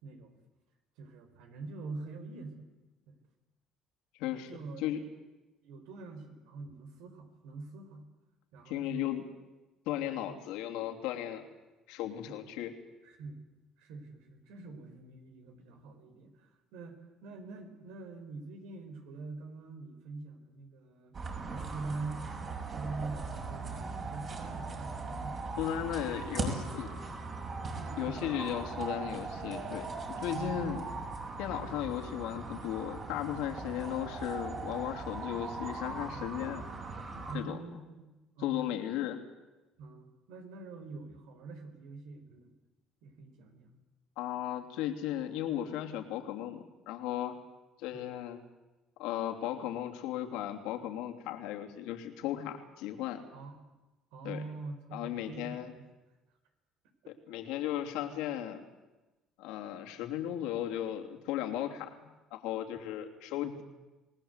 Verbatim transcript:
那种，就是反正就很有意思。对，确实就有多样性，然后你能思考，能思考，然后听着就锻炼脑子，又能锻炼手部程序。是是是是，这是我认为一个比较好的一点。那那那那你最近除了刚刚你分享的那个苏丹的游戏，游戏就叫苏丹的游戏。对，最近电脑上游戏玩的不多，大部分时间都是玩玩手机游戏、杀杀时间这种，做做每日。嗯，那那种有好玩的手机游戏也可以也可以讲讲。啊，最近因为我非常喜欢宝可梦嘛，然后最近呃宝可梦出过一款宝可梦卡牌游戏，就是抽卡集换。哦对，哦，然后每天对每天就上线呃十分钟左右就抽两包卡，然后就是收集，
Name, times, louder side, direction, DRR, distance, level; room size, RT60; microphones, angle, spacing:
voice 1, 0.0-0.4 1.0-2.7 3.1-3.2 4.5-4.8 5.6-8.1 8.5-9.2 10.3-10.4 12.3-12.4 13.0-13.4 13.8-21.2 21.5-22.3 22.6-25.5 27.8-28.4 30.1-30.8 37.3-38.1 38.4-38.7 38.9-39.1 39.8-42.5 43.0-43.7 47.9-48.2 53.3-53.7 54.1-55.9 57.0-57.2 62.7-62.9, right 3 dB, 90° right, 6 dB, 4.8 m, -45 dB
voice 2, 4.2-4.5 4.8-5.0 8.6-9.2 9.9-11.5 11.9-12.7 25.6-27.0 28.0-30.8 31.4-36.6 37.3-37.6 38.4-39.2 44.2-47.4 47.8-48.4 49.0-53.2 54.2-54.4 54.9-55.7 57.1-58.6 59.4-63.6, left 11 dB, 90° left, 4 dB, 3.1 m, -36 dB
sound 1, 21.1-37.4, right 3 dB, 40° right, 5.7 m, -39 dB
28.0 x 19.0 x 8.2 m, 1.1 s
cardioid pair, 135°, 0 cm